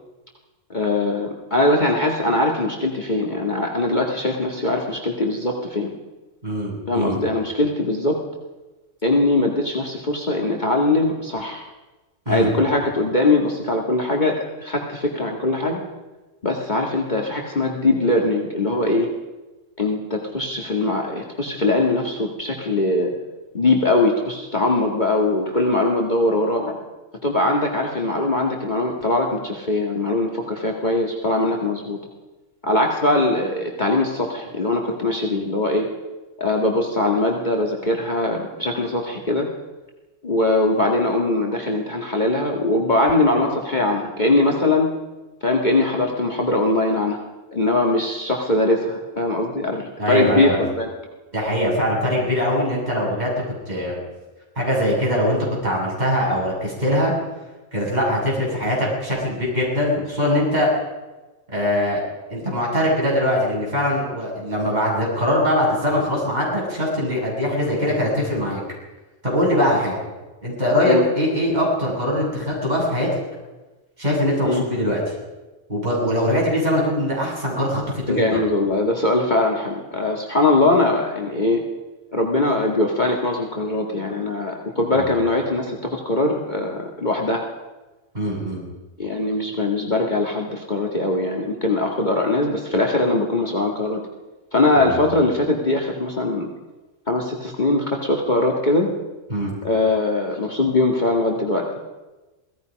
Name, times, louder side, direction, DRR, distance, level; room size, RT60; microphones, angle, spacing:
voice 1, 0.7-5.9 6.9-8.2 9.0-11.7 12.3-15.8 16.4-19.1 19.8-23.1 23.5-26.8 27.2-32.0 32.6-35.9 36.4-39.5 40.2-44.9 45.4-47.2 47.5-50.9 70.9-71.1 74.5-74.6 78.1-81.6 82.1-87.4 89.0-94.0 94.5-96.5 97.1-98.9 99.6-101.8, left 2 dB, 35° left, 1 dB, 2.1 m, -21 dB
voice 2, 6.4-7.2 12.3-12.5 50.0-50.6 51.3-53.3 53.7-54.0 54.6-57.1 57.7-60.7 61.5-62.0 62.3-68.6 69.2-70.0 70.4-73.1 74.0-75.0 75.7-77.8 78.1-78.4 85.0-85.1 88.1-88.6 94.8-95.0 99.3-99.5, equal, 35° right, -4 dB, 8.0 m, -22 dB
27.5 x 19.0 x 5.3 m, 1.1 s
omnidirectional pair, 1.3 m